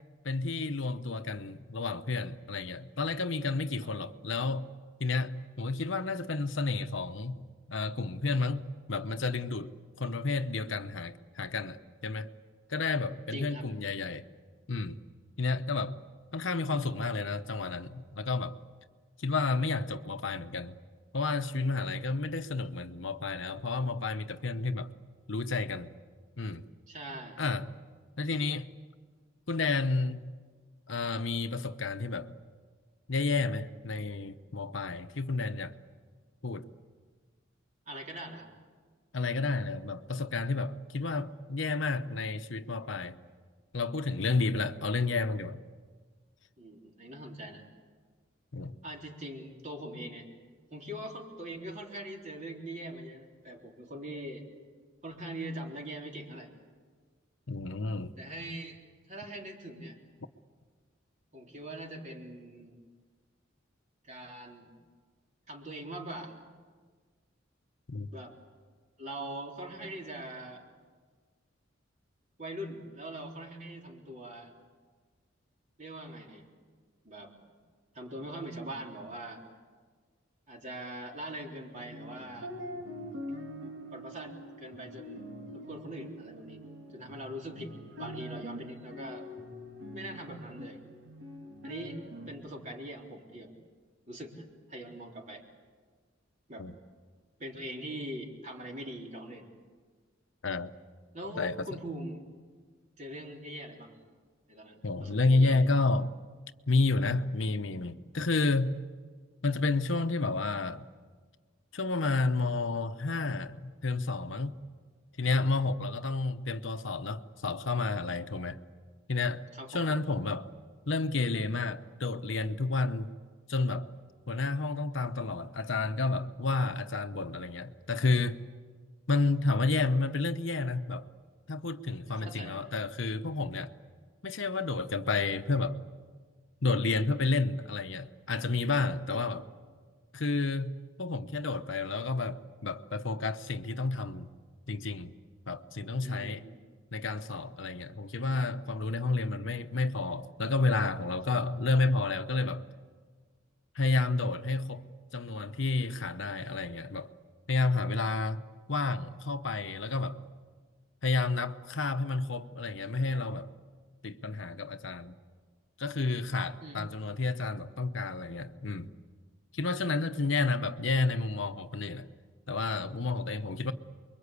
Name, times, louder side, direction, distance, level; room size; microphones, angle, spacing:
voice 1, 0.2-4.7 5.0-9.7 10.0-12.3 12.7-14.3 14.7-15.0 15.4-16.0 16.3-18.6 19.2-20.7 21.1-24.9 25.3-25.9 26.4-26.6 27.4-27.7 28.2-28.7 29.5-30.3 30.9-32.3 33.1-35.8 36.4-36.7 39.1-43.2 43.7-45.6 48.5-48.7 57.5-58.1 67.9-68.1 96.6-96.7 100.4-100.7 101.4-101.6 104.8-106.1 106.7-108.8 109.4-110.9 111.7-114.6 115.2-118.6 119.1-119.4 119.7-120.5 120.9-123.1 123.5-123.9 124.3-128.4 129.1-131.1 131.5-133.7 134.2-135.8 136.6-139.4 140.1-144.3 144.7-145.1 145.5-146.4 146.9-152.6 153.7-154.8 155.1-157.1 157.5-158.4 158.7-160.2 161.0-163.5 164.0-165.1 165.8-168.9 169.5-172.1 172.5-173.7, left 3 dB, 75° left, 0.9 m, -31 dB
voice 2, 13.3-13.7 26.9-27.4 37.9-38.5 46.6-47.7 48.8-50.3 50.7-54.4 55.0-56.5 58.2-58.8 59.1-60.0 61.3-62.8 64.0-64.7 65.5-66.4 68.1-68.3 69.0-70.6 72.4-74.5 75.8-76.4 77.0-77.4 77.9-79.4 80.5-82.5 83.9-86.6 86.9-89.3 89.9-90.8 91.6-92.0 92.3-93.5 94.1-95.4 96.5-96.7 97.4-99.5 101.1-102.2 103.0-104.0 104.5-105.6 119.5-119.9 132.2-132.6 139.1-139.2 146.0-146.6 151.3-151.4 166.6-166.8, right 1 dB, 40° right, 3.6 m, -42 dB
sound 1, 81.7-92.3, equal, 80° right, 3.4 m, -44 dB
29.0 x 23.0 x 8.4 m
head